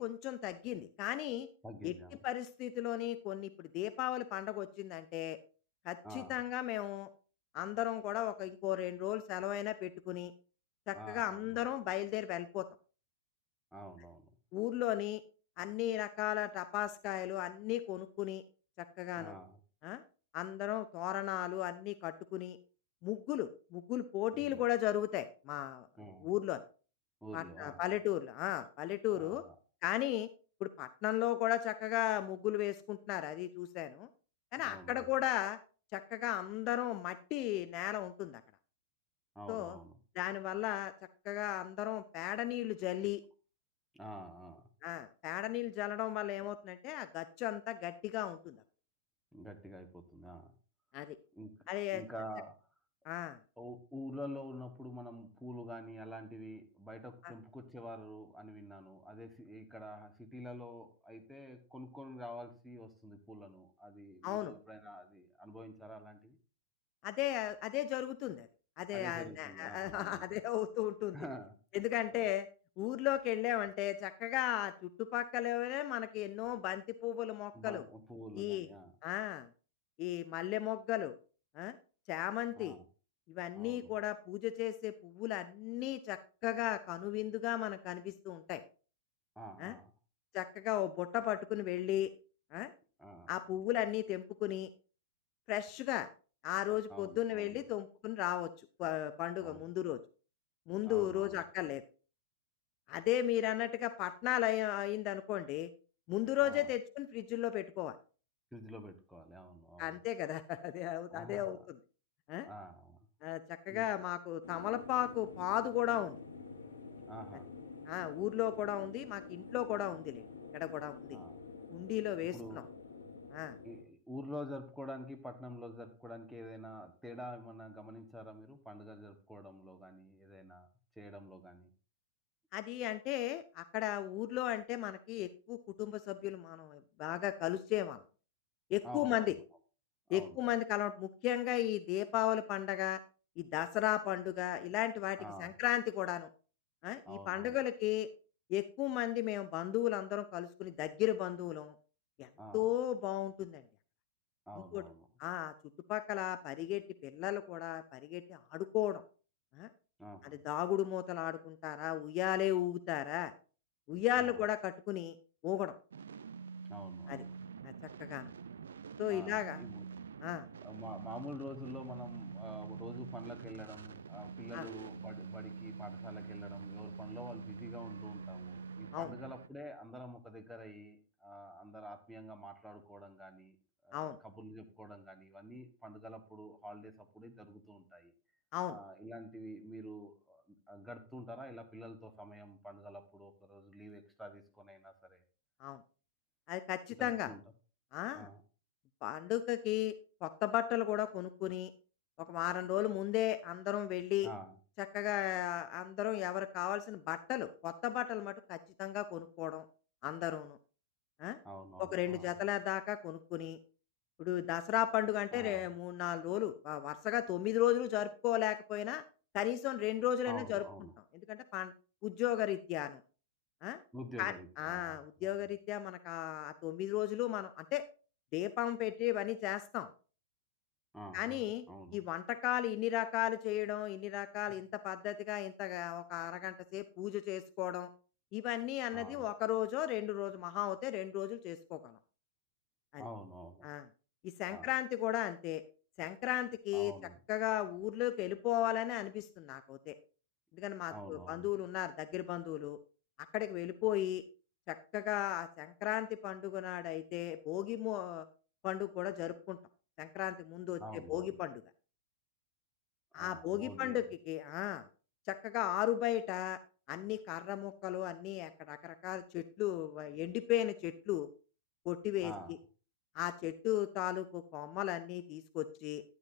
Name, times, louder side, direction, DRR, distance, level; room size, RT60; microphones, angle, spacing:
voice 1, 0.0-1.5 1.8-1.9 2.2-5.4 5.9-7.1 7.5-10.3 10.9-12.7 14.5-15.2 15.6-18.4 18.8-19.3 19.8-20.0 20.3-22.6 23.0-25.9 26.2-26.6 27.3-29.4 29.8-30.3 30.6-34.1 34.5-35.6 35.9-38.4 39.5-39.8 40.2-40.9 41.2-43.2 44.8-48.6 50.9-51.2 51.7-52.0 53.1-53.4 64.2-64.5 67.0-68.5 68.8-71.2 71.7-72.5 72.8-77.8 78.4-78.7 79.0-79.5 80.0-81.1 81.6-81.8 82.1-82.8 83.3-88.6 89.6-89.7 90.3-92.1 92.5-92.7 93.3-94.7 95.5-96.1 96.4-98.5 98.8-100.0 100.7-101.8 102.9-105.7 106.1-108.0 109.8-111.8 112.3-112.5 113.2-116.2 117.9-120.2 120.5-121.2 121.7-122.6 123.3-123.6 132.5-138.0 138.7-139.4 140.1-143.0 143.4-146.3 146.8-148.1 148.5-151.7 152.2-153.6 154.7-154.8 155.2-155.5 155.9-159.0 159.5-159.7 160.2-163.3 163.9-165.2 165.4-165.8 167.1-167.2 167.6-167.7 168.0-168.3 169.0-169.6 170.2-170.5 174.5-174.7 178.9-179.1 183.9-184.2 188.5-188.8 195.6-195.8 196.5-197.3 197.9-198.3 199.0-200.0 200.2-201.7 202.2-204.3 204.8-209.6 210.0-210.6 211.2-211.4 211.8-213.6 214.2-219.0 219.3-220.6 221.3-221.7 222.0-223.0 223.6-223.8 224.2-227.8 228.3-229.9 231.1-231.6 231.9-237.9 238.3-242.0 242.9-243.1 243.6-243.8 244.2-245.6 246.0-246.9 247.3-250.0 250.5-252.8 253.3-254.2 254.7-258.2 258.6-259.6 260.0-261.6 263.1-264.9 265.3-266.6 266.9-271.3 271.9-272.3 273.1-276.0, left 14 dB, 40° left, 10 dB, 0.5 m, -35 dB
voice 2, 1.6-2.2 6.0-6.4 10.9-11.6 13.7-14.3 19.2-19.6 24.3-24.7 26.0-26.3 27.2-27.9 29.1-29.5 34.6-35.1 39.3-40.0 43.9-44.7 49.3-50.5 51.3-52.6 53.6-66.4 68.9-70.4 71.1-71.6 72.1-72.3 77.5-78.9 82.5-82.8 83.5-84.0 89.4-89.9 93.0-93.3 96.9-97.6 99.4-99.6 100.8-101.4 106.4-106.7 108.5-110.0 111.1-111.7 112.5-113.0 113.7-114.1 117.1-117.5 121.1-121.4 122.2-122.7 123.6-130.7 131.0-131.7 138.8-139.3 140.1-140.6 145.2-145.5 147.1-147.6 152.4-152.6 154.5-155.1 160.0-160.4 164.1-164.4 166.7-167.4 169.1-169.8 170.6-183.6 183.8-188.1 188.7-195.2 197.0-197.4 198.1-198.4 204.2-204.6 211.4-212.4 215.3-215.7 220.3-220.9 223.9-225.4 230.9-232.0 234.5-234.6 238.9-239.3 243.0-243.7 244.5-244.7 246.7-247.2 250.9-251.5 260.8-261.4 263.1-264.1 272.2-272.6, equal, 5° right, 6 dB, 1.4 m, -48 dB
sound 1, 114.4-123.8, left 4 dB, 75° left, 1.4 m, -49 dB
sound 2, 165.9-179.5, right 5 dB, 75° right, 0.4 m, -46 dB
11.5 x 9.4 x 2.6 m, 0.36 s
figure-of-eight pair, 105°, 0 cm